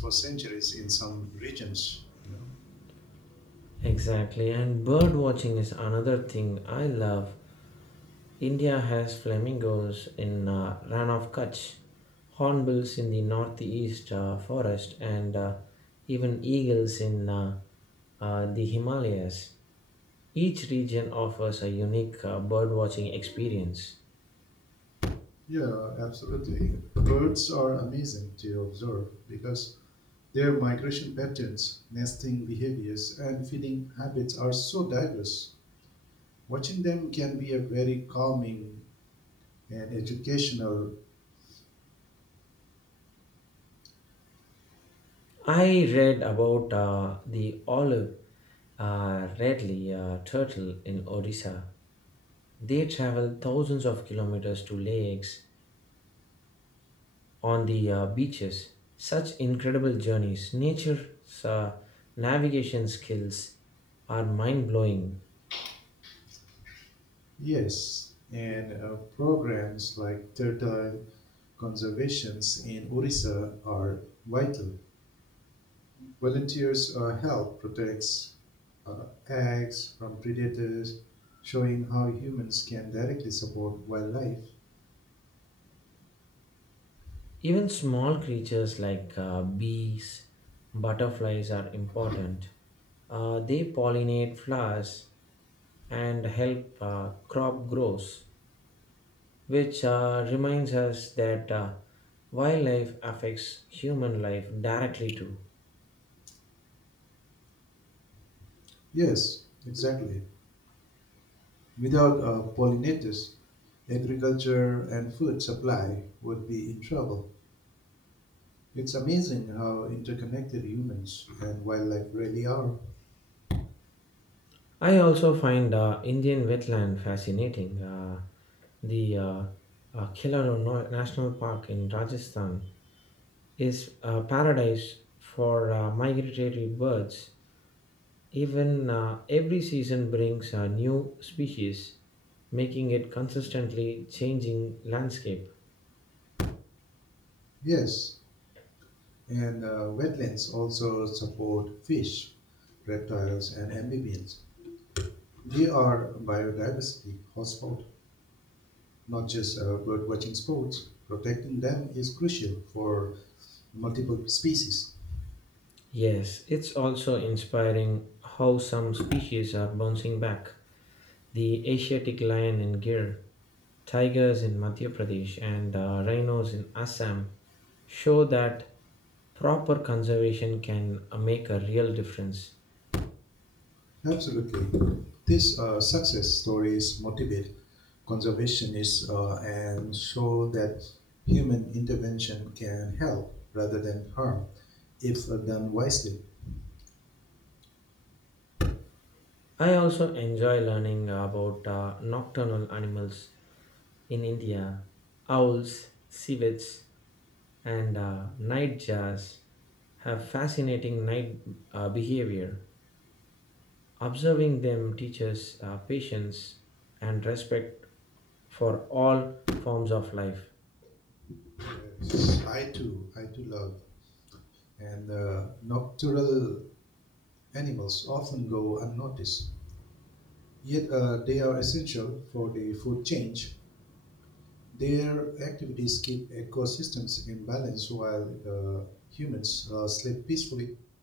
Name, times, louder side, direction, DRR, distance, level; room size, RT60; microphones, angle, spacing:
voice 1, 0.0-2.0 2.2-2.5 3.8-4.1 25.5-29.7 30.3-35.5 36.5-38.8 39.7-40.9 41.5-41.6 65.5-66.2 66.7-66.8 67.4-71.0 71.6-74.0 74.2-74.7 76.0-77.5 77.7-78.3 78.9-80.9 81.4-84.4 92.0-92.2 108.9-110.2 111.8-113.3 113.9-117.2 118.7-122.7 147.6-148.1 149.3-151.6 151.9-152.3 152.8-154.4 155.4-157.8 159.1-160.8 161.1-163.1 163.5-165.2 184.0-185.0 185.3-187.4 188.1-190.9 191.3-193.2 193.5-194.4 195.0-196.1 196.4-196.6 221.6-223.7 224.8-226.6 227.5-229.4 230.6-233.5 234.7-238.8 239.1-240.6, left 1 dB, 85° left, 0 dB, 4.4 m, -30 dB
voice 2, 2.3-3.1 3.4-3.5 3.8-7.9 8.4-11.8 12.3-15.6 16.1-17.5 18.2-19.5 20.3-23.9 45.4-48.1 48.8-51.6 52.6-55.4 57.4-58.7 59.0-61.8 62.2-63.5 64.1-65.1 68.5-68.6 87.4-90.2 90.7-92.4 93.1-95.0 95.9-98.2 99.5-101.7 102.3-105.3 124.8-128.2 128.8-129.5 129.9-132.6 133.6-134.9 135.2-137.3 138.3-141.9 142.5-145.4 154.6-154.7 165.9-170.5 171.0-173.2 173.9-177.2 177.9-178.6 179.4-182.5 199.6-203.3 204.1-204.8 205.3-206.8 207.6-209.4 210.0-212.6 214.0-216.5 217.0-217.7 218.5-219.3 219.7-220.4 221.3-221.4, left 1 dB, 35° left, 5 dB, 1.2 m, -28 dB
16.0 x 6.8 x 2.3 m, 0.42 s
head